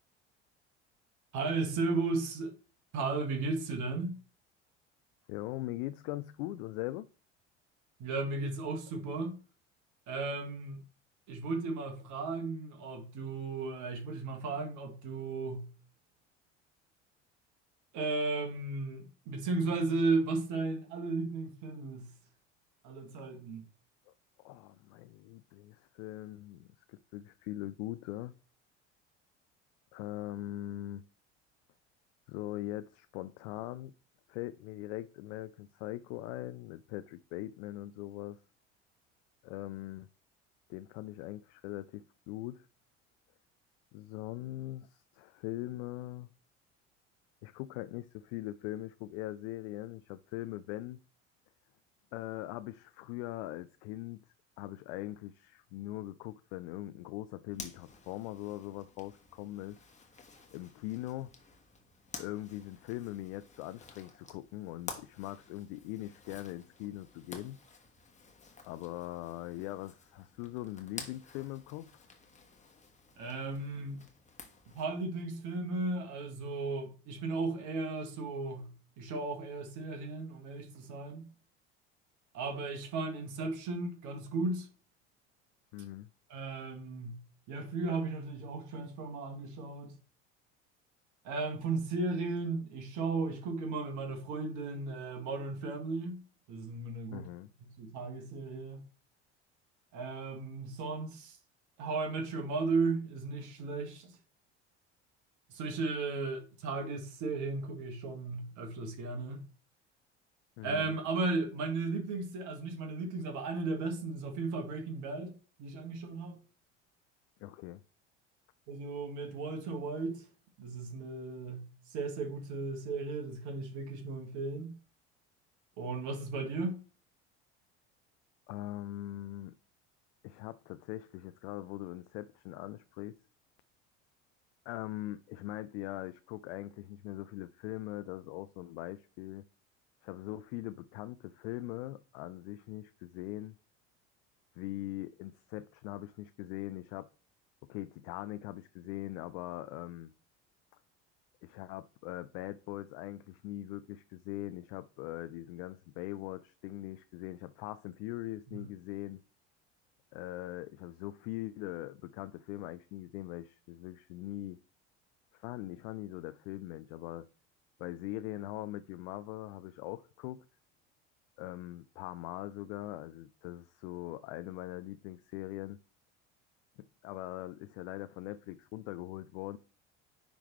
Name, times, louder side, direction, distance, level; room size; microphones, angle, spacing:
voice 1, 1.3-2.5 2.9-4.2 8.0-9.4 10.1-10.8 11.3-15.7 17.9-22.1 22.8-23.6 73.2-74.0 74.7-81.3 82.3-84.7 86.3-87.2 87.5-89.9 91.2-96.2 96.5-97.3 97.6-98.8 99.9-101.4 101.8-104.1 105.5-109.5 110.6-116.4 118.7-120.2 120.6-124.7 125.8-126.8 158.5-158.7, right 3 dB, 55° right, 1.7 m, -35 dB
voice 2, 5.3-7.1 24.1-24.2 24.4-28.3 29.9-31.0 32.3-33.9 34.3-38.4 39.4-40.1 40.7-42.7 43.9-46.3 47.4-51.0 52.1-54.2 54.6-59.8 60.5-61.3 62.2-67.6 68.6-72.0 85.7-86.1 97.1-97.5 110.6-110.9 117.4-117.8 128.5-129.6 130.2-133.2 134.7-139.4 140.0-143.6 144.6-147.1 147.6-150.1 151.4-159.2 160.1-164.6 165.3-167.3 167.8-170.4 171.4-175.8 177.0-179.6, left 16 dB, 60° left, 0.5 m, -41 dB
Zipper (clothing), 57.5-74.8, left 4 dB, 20° left, 1.4 m, -51 dB
10.0 x 3.6 x 3.1 m
hypercardioid pair, 70°, 35 cm